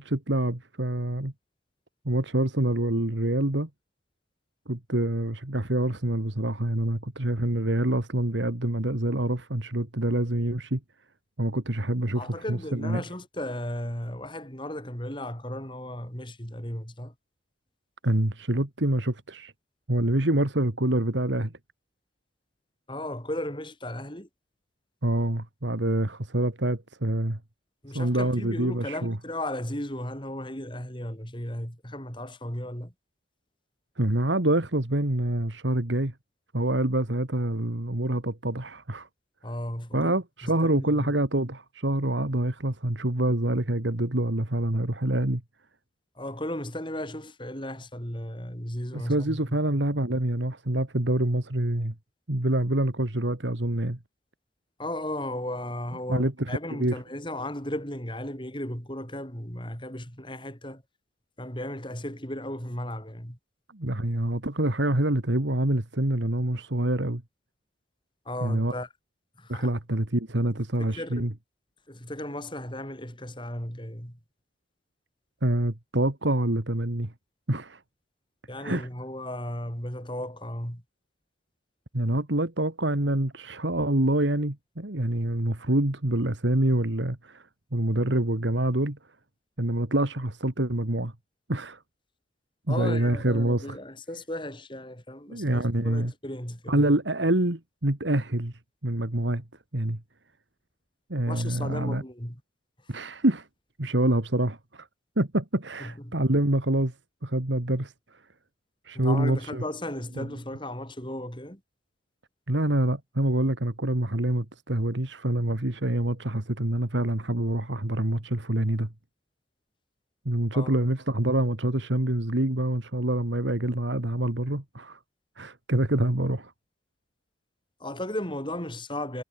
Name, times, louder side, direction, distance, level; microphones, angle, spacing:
voice 1, 0.0-1.3 2.0-3.7 4.7-10.8 11.4-13.0 18.0-19.5 19.9-21.5 25.0-27.4 27.9-29.2 34.0-36.1 36.5-39.1 39.9-45.4 48.9-51.9 52.3-54.0 56.1-56.9 63.7-67.2 68.4-68.7 69.5-71.3 75.4-77.1 77.5-77.8 78.6-78.9 81.9-87.4 87.7-89.0 89.6-91.1 91.5-91.8 92.7-93.8 95.3-96.1 96.7-99.4 99.7-100.0 101.1-102.0 102.9-103.5 103.8-104.9 105.2-106.9 107.2-108.2 108.8-109.6 110.2-110.3 112.5-118.9 120.3-125.0 125.4-126.5, right 1 dB, 75° right, 2.3 m, -26 dB
voice 2, 12.1-17.1 22.9-24.3 27.8-32.9 39.4-40.1 40.4-41.1 46.2-49.6 54.8-60.8 61.4-63.4 68.3-68.9 69.4-69.7 70.8-71.3 71.9-74.2 78.5-80.8 92.7-96.9 101.3-102.4 102.8-103.0 105.8-106.1 108.9-111.6 120.5-120.7 127.8-129.2, left 1 dB, 25° left, 7.2 m, -35 dB
head